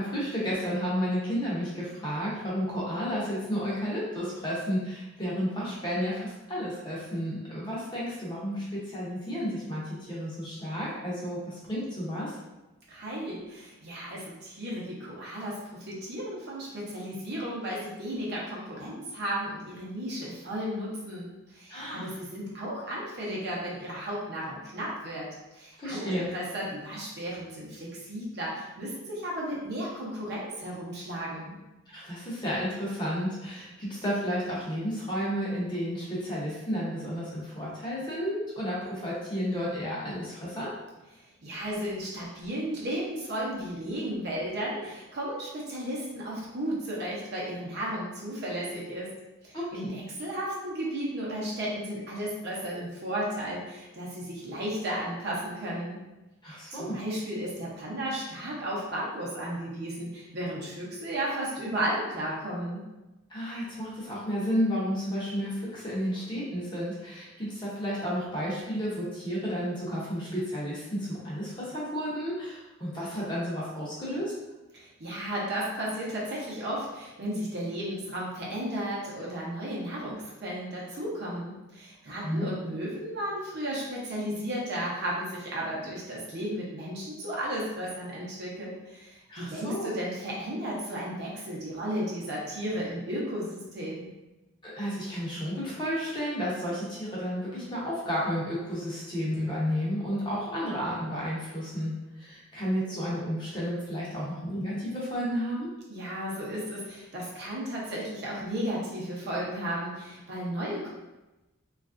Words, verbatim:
Beim Frühstück gestern haben meine Kinder mich gefragt, warum Koalas jetzt nur Eukalyptus fressen, während Waschbären ja fast alles essen. Was denkst du, warum spezialisieren sich manche Tiere so stark? Also, was bringt sowas? Hi. Ja, also Tiere wie Koalas profitieren von Spezialisierung, weil sie weniger Konkurrenz haben und ihre Nische voll nutzen. Aber sie sind auch anfälliger, wenn ihre Hauptnahrung knapp wird. Andere Verstehe. Fresser wie Waschbären sind flexibler, müssen sich aber mit mehr Konkurrenz herumschlagen. Das ist ja interessant. Gibt es da vielleicht auch Lebensräume, in denen Spezialisten dann besonders im Vorteil sind? Oder profitieren dort eher Allesfresser? Ja, also in stabilen Lebensräumen wie Regenwäldern kommen Spezialisten oft gut zurecht, weil ihre Nahrung zuverlässig ist. In Okay. wechselhaften Gebieten oder Städten sind Allesfresser im Vorteil, dass sie sich leichter anpassen können. Ach Zum so. Beispiel ist der Panda stark auf Bambus angewiesen, während Füchse ja fast überall klarkommen. Ah, jetzt macht es auch mehr Sinn, warum zum Beispiel mehr Füchse in den Städten sind. Gibt es da vielleicht auch noch Beispiele, wo Tiere dann sogar vom Spezialisten zum Allesfresser wurden? Und was hat dann sowas ausgelöst? Ja, das passiert tatsächlich oft, wenn sich der Lebensraum verändert oder neue Nahrungsquellen dazukommen. Ratten Mhm. und Möwen waren früher spezialisierter, haben sich aber durch das Leben mit Menschen zu Allesfressern entwickelt. Wie Ach denkst du so. denn, verändert so ein Wechsel die Rolle dieser Tiere im Ökosystem? Also ich kann mir schon gut vorstellen, dass solche Tiere dann wirklich mehr Aufgaben im Ökosystem übernehmen und auch andere Arten beeinflussen. Kann jetzt so eine Umstellung vielleicht auch noch negative Folgen haben? Ja, so ist es. Das kann tatsächlich auch negative Folgen haben, weil neue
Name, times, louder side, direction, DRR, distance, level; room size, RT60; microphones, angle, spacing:
voice 1, 0.0-12.4 21.7-22.1 25.8-26.3 31.9-40.7 49.5-49.9 56.4-57.0 63.3-74.3 82.2-82.5 89.3-89.9 94.6-105.7, equal, 20° left, -7 dB, 0.7 m, -32 dB
voice 2, 12.9-31.5 41.4-49.1 49.4-56.0 56.5-62.8 74.7-94.1 105.9-110.9, right 1 dB, 50° right, -5 dB, 0.7 m, -34 dB
3.1 x 2.4 x 2.5 m, 1.0 s
head